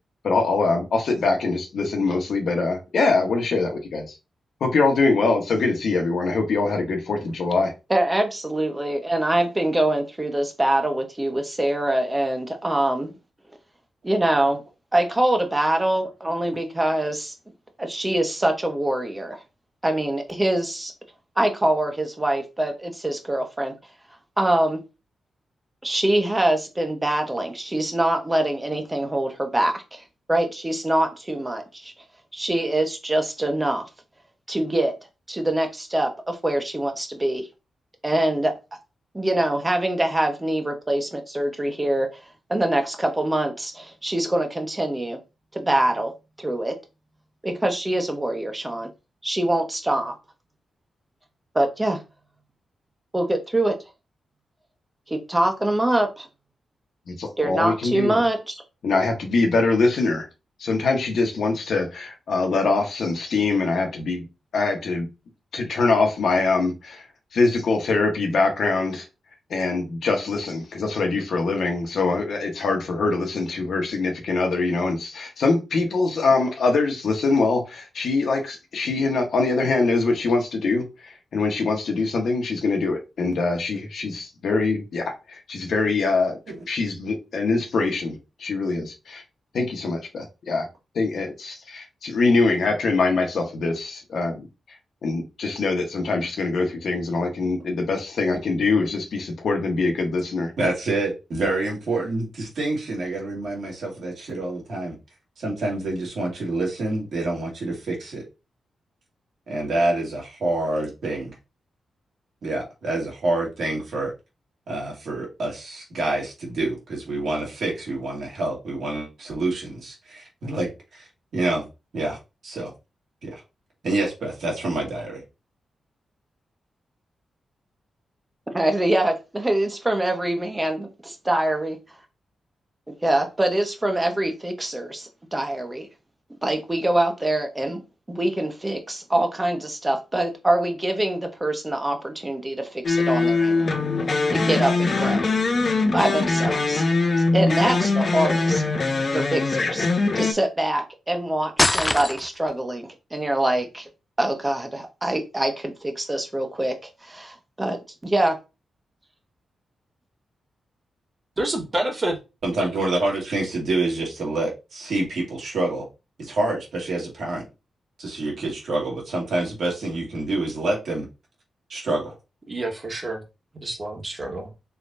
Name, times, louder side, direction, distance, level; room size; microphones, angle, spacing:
voice 1, 0.2-4.1 4.6-7.7 57.1-58.2 58.8-60.3 60.6-64.2 64.5-65.1 65.5-67.0 67.3-69.1 69.5-86.4 86.7-89.2 89.5-90.7 90.9-94.5 95.0-100.5, left 3 dB, 70° left, 1.3 m, -23 dB
voice 2, 7.9-13.1 14.0-14.6 14.9-17.3 17.8-19.4 19.8-20.9 21.4-23.7 24.4-24.8 25.8-30.0 30.3-31.9 32.3-33.8 34.5-34.9 35.3-37.5 38.0-38.5 39.1-42.2 42.5-45.2 45.5-46.1 46.4-46.8 47.4-48.9 49.2-50.1 51.5-52.0 53.1-53.8 55.1-56.3 57.4-58.6 128.5-130.9 131.2-131.8 133.0-135.9 136.4-137.8 138.1-143.7 144.3-145.3 145.9-146.8 147.3-148.6 149.1-149.9 150.1-153.9 154.2-156.7 157.0-158.4, right 1 dB, 20° right, 1.3 m, -24 dB
voice 3, 100.6-104.9 105.4-108.2 109.5-111.3 112.4-114.1 114.7-121.1 121.3-121.6 121.9-122.7 123.2-123.4 123.8-125.2 162.4-165.8 166.2-167.4 168.0-171.1 171.7-172.1, right 2 dB, 70° right, 2.1 m, -27 dB
sound 1, 142.8-150.3, left 3 dB, 50° left, 1.0 m, -22 dB
sound 2, 151.6-152.5, left 2 dB, 25° left, 0.4 m, -21 dB
voice 4, 161.4-162.2 172.5-173.2 173.6-174.5, right 1 dB, 35° right, 1.6 m, -28 dB
4.6 x 3.4 x 2.7 m
cardioid pair, 55°, 0 cm